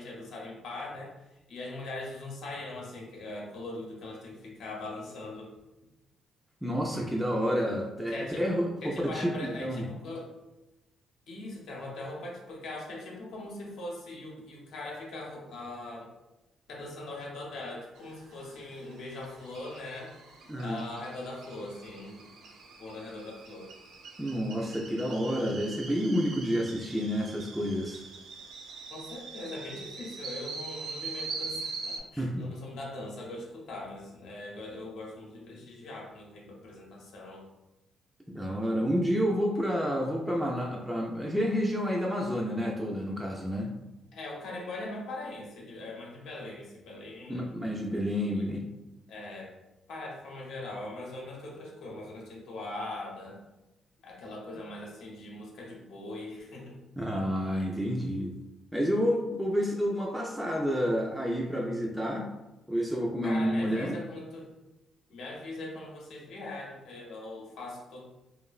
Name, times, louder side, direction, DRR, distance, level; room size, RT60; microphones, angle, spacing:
voice 1, 0.0-5.5 8.1-8.5 8.8-10.3 11.3-16.1 16.7-22.2 22.8-23.7 28.9-37.5 44.1-47.5 48.3-48.5 49.1-49.5 49.9-53.4 54.0-56.8 63.2-64.5 65.1-68.0, left 2 dB, 75° left, -2 dB, 0.7 m, -41 dB
voice 2, 6.6-9.8 20.5-20.8 24.2-28.1 32.2-32.5 38.3-43.7 47.3-48.6 57.0-58.3 58.7-62.3 62.7-64.0, equal, 5° right, -2 dB, 0.3 m, -29 dB
sound 1, 18.0-32.0, right 4 dB, 85° right, 0.4 m, -43 dB
3.0 x 2.0 x 2.3 m, 0.99 s
cardioid pair, 90°, 0 cm